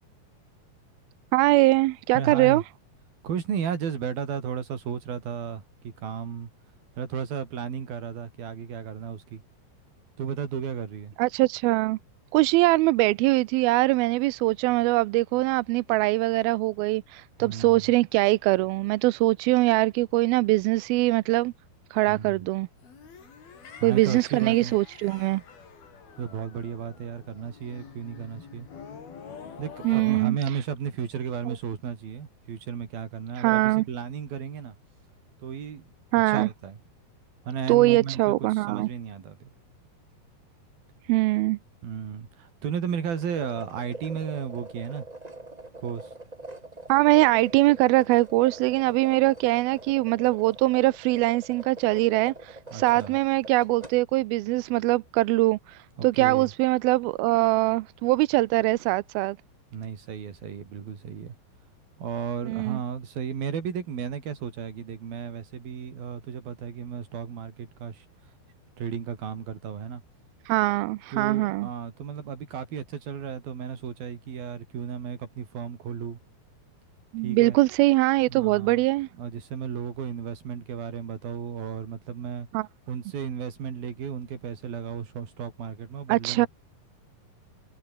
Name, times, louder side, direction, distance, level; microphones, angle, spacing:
voice 1, 1.3-2.6 11.2-12.0 12.3-21.5 21.9-22.7 23.8-25.4 29.8-30.4 31.5-31.6 33.4-33.8 36.1-36.5 37.7-38.9 41.1-41.6 46.9-59.4 62.5-62.8 70.5-71.7 77.1-79.1 82.5-82.7 86.1-86.5, right 20 dB, 80° right, 2.4 m, -22 dB
voice 2, 2.1-2.6 3.2-6.5 7.0-9.4 10.2-11.1 17.4-17.8 22.1-22.4 23.8-24.8 26.2-28.7 29.6-34.8 35.4-35.9 36.3-36.8 37.4-39.5 41.8-45.1 45.8-46.1 52.7-53.1 56.0-56.5 59.7-61.4 62.0-68.0 68.8-70.0 71.1-76.2 77.2-77.6 78.3-78.8 79.2-82.5 82.9-86.5, right 7 dB, 65° right, 5.0 m, -34 dB
sound 1, 22.8-30.3, left 6 dB, 65° left, 6.0 m, -46 dB
sound 2, 43.1-53.9, right 2 dB, 15° right, 1.4 m, -44 dB
omnidirectional pair, 4.6 m